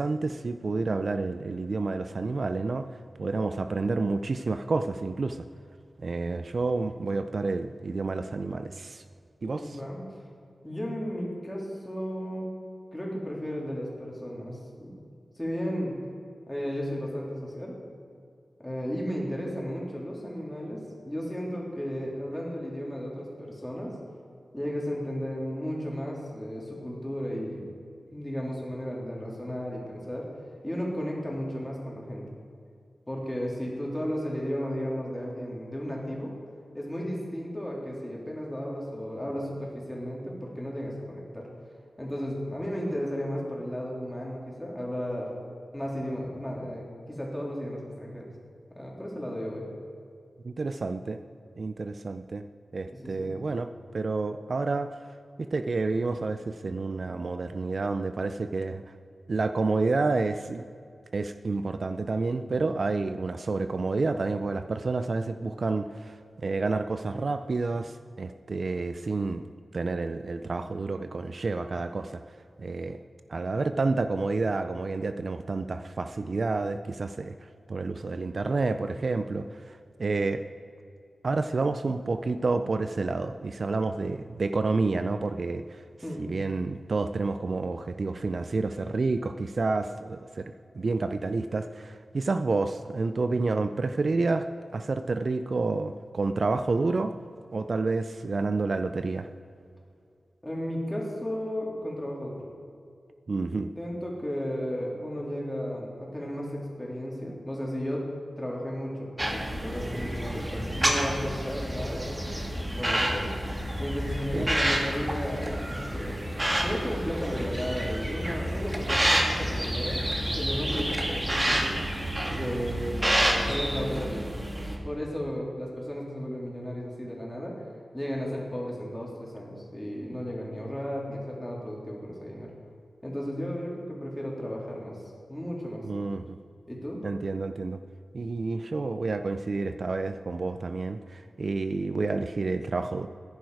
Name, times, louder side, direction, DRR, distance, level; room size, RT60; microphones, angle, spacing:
voice 1, 0.0-2.9 3.2-5.4 6.0-9.0 9.4-9.8 50.4-51.2 51.6-52.4 52.7-55.0 55.4-58.8 59.3-60.7 61.1-69.4 69.7-72.2 72.6-73.0 73.3-77.3 77.7-80.4 81.2-85.8 86.2-90.5 90.8-94.5 94.7-97.1 97.5-99.3 103.3-103.7 114.3-114.5 135.8-136.4 137.0-137.8 138.1-143.1, right 3 dB, 55° right, 9 dB, 0.4 m, -29 dB
voice 2, 9.6-10.0 10.6-12.5 12.9-15.0 15.4-16.0 16.5-17.7 18.6-23.9 24.5-27.6 28.1-30.3 30.6-32.2 33.1-36.3 36.7-41.5 42.0-45.3 45.7-48.3 48.7-49.7 52.9-53.3 86.0-86.4 100.4-102.4 103.8-108.1 108.4-112.3 112.7-113.3 113.6-116.2 116.6-120.0 120.3-121.7 122.3-124.3 124.8-127.5 127.9-132.5 133.0-135.0 135.3-135.8 136.7-137.0, equal, 10° left, -3 dB, 3.1 m, -34 dB
sound 1, 109.2-124.8, right 1 dB, 20° right, 1.7 m, -29 dB
14.5 x 10.5 x 4.7 m, 2.4 s
wide cardioid pair, 110°, 0 cm